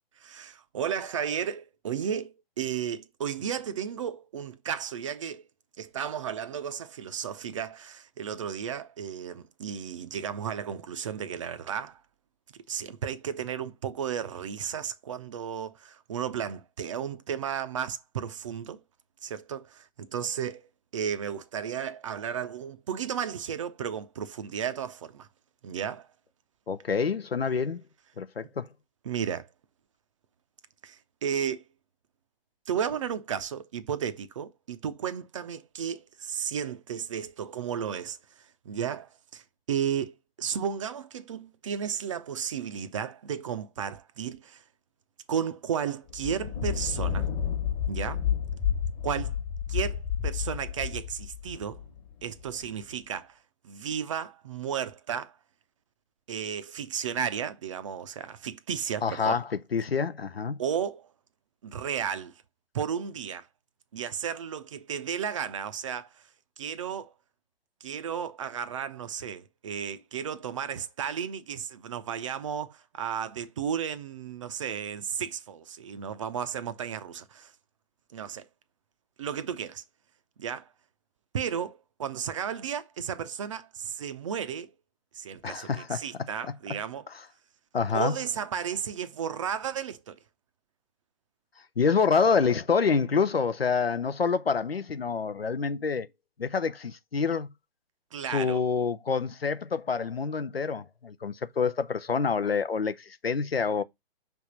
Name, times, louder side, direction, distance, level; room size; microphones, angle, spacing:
voice 1, 0.2-5.4 5.8-12.0 12.7-18.8 19.2-25.3 25.6-26.1 29.0-29.5 30.8-31.6 32.7-44.6 45.3-47.3 47.9-48.2 49.0-49.4 49.7-51.8 52.2-53.4 53.6-55.4 56.3-59.4 60.6-61.1 61.6-62.3 62.7-63.5 63.9-66.2 66.6-67.1 67.8-77.5 78.1-78.5 79.2-79.8 80.4-80.7 81.3-84.7 85.1-87.0 87.9-90.2 98.1-98.6, right 8 dB, 35° right, 0.6 m, -33 dB
voice 2, 26.7-27.8 28.2-28.7 59.0-60.6 85.4-86.0 87.7-88.1 91.8-96.1 96.4-97.5 98.3-103.8, left 5 dB, 80° left, 0.7 m, -27 dB
Thunder, 46.1-52.7, left 8 dB, 20° left, 1.3 m, -31 dB
6.0 x 3.5 x 5.7 m
figure-of-eight pair, 130°, 30 cm